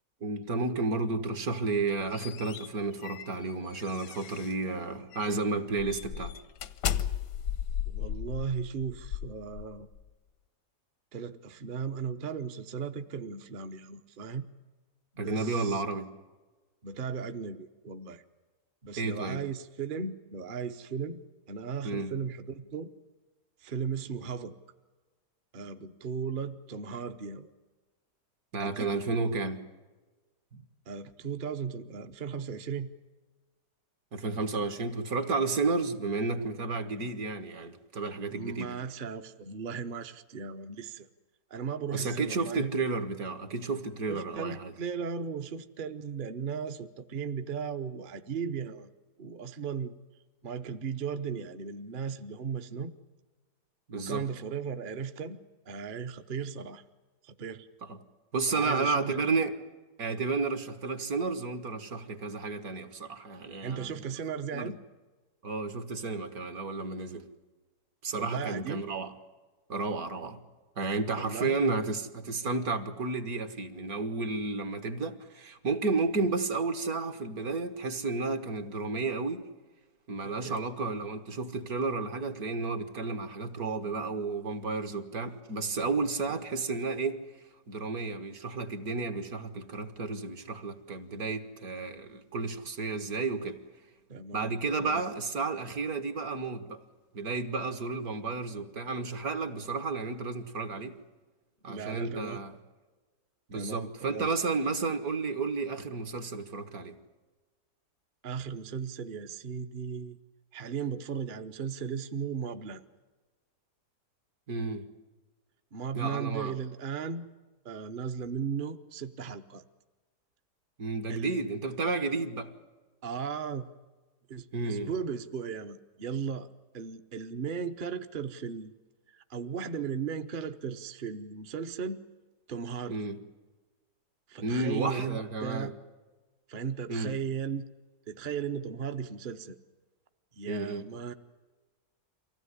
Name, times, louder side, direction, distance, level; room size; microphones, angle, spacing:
voice 1, 0.2-6.4 15.2-16.1 19.0-19.4 21.8-22.1 28.5-29.6 30.5-30.6 34.1-38.7 41.9-44.7 53.9-54.2 57.9-58.0 58.3-59.6 60.0-63.9 64.5-64.7 65.4-67.2 68.0-69.1 69.7-70.4 70.8-79.5 80.1-87.2 87.7-93.6 94.3-96.8 97.1-101.0 101.6-102.6 103.5-107.0 114.5-114.9 116.0-116.5 120.8-122.5 124.5-124.9 132.9-133.2 134.4-135.7 136.9-137.2 140.5-140.9, right 3 dB, 65° right, 1.8 m, -32 dB
sound 1, 1.7-4.6 5.1-5.4 5.8-10.0, left 9 dB, 85° left, 1.5 m, -36 dB
voice 2, 7.9-9.9 11.1-14.5 15.2-15.8 16.8-18.2 18.8-21.2 21.5-22.9 23.6-24.5 25.5-27.5 28.6-28.9 30.9-32.9 38.3-41.1 41.5-42.7 44.1-48.9 49.2-49.9 50.4-52.9 53.9-55.4 55.7-56.8 57.2-57.7 58.5-59.2 63.6-64.8 68.2-68.8 71.2-71.6 76.2-76.3 80.2-80.6 86.3-86.4 94.1-95.0 101.7-102.4 103.5-104.3 108.2-110.2 110.5-112.8 115.7-117.3 117.6-119.6 121.1-121.4 123.0-123.7 124.3-126.5 126.7-128.7 129.1-132.0 132.5-133.0 134.3-135.7 136.5-137.7 138.1-139.6 140.3-141.1, right 6 dB, 45° right, 0.8 m, -36 dB
24.0 x 16.5 x 9.7 m
omnidirectional pair, 1.7 m